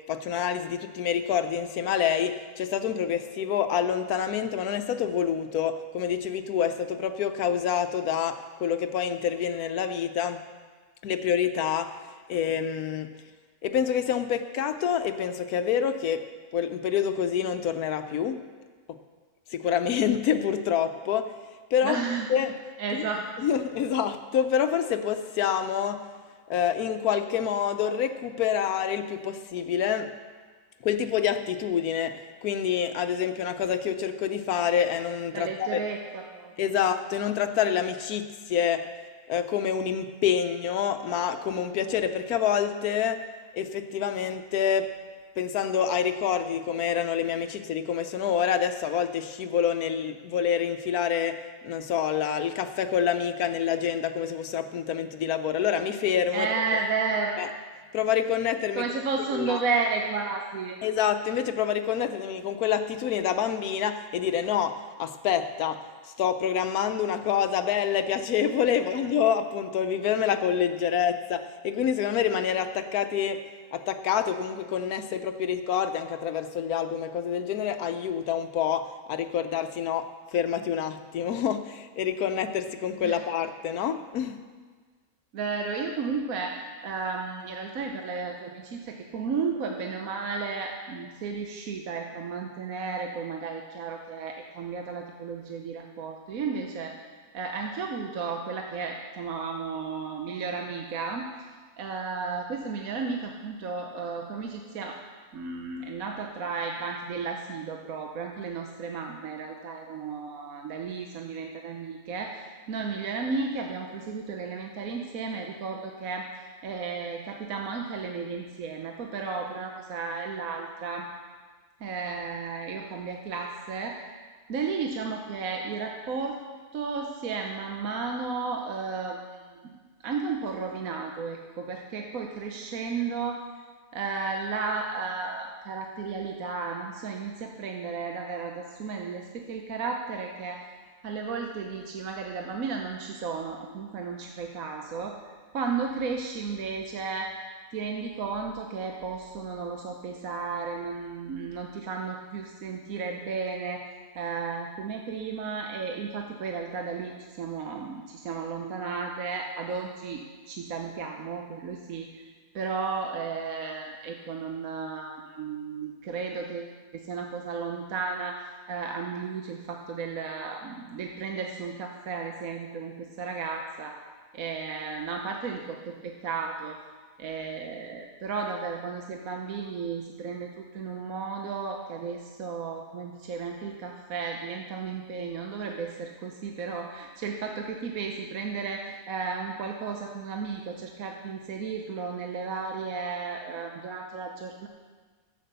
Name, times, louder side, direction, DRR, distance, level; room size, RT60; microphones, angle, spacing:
voice 1, 0.1-10.4 11.0-11.9 12.3-13.1 13.6-16.3 16.5-18.4 19.5-21.3 21.7-22.0 22.3-22.5 22.9-23.0 23.4-26.0 26.5-30.1 30.8-35.8 36.6-38.8 39.3-43.2 43.5-44.9 45.4-56.8 57.4-57.5 57.9-58.8 59.3-59.6 60.8-65.8 66.2-73.4 73.7-84.4, left 8 dB, 90° left, 9 dB, 1.2 m, -27 dB
voice 2, 21.8-22.3 22.8-23.2 35.3-36.5 56.3-57.5 58.8-60.8 83.0-83.2 85.3-96.9 97.3-101.3 101.8-105.0 105.3-112.4 112.7-116.2 116.6-121.0 121.8-123.9 124.5-126.4 126.7-129.6 130.0-133.5 133.9-140.6 141.0-145.1 145.5-147.3 147.7-153.8 154.1-162.1 162.5-173.9 174.3-176.7 177.2-194.7, right 5 dB, 70° right, 2 dB, 1.3 m, -33 dB
11.5 x 8.4 x 6.7 m, 1.5 s
omnidirectional pair, 1.5 m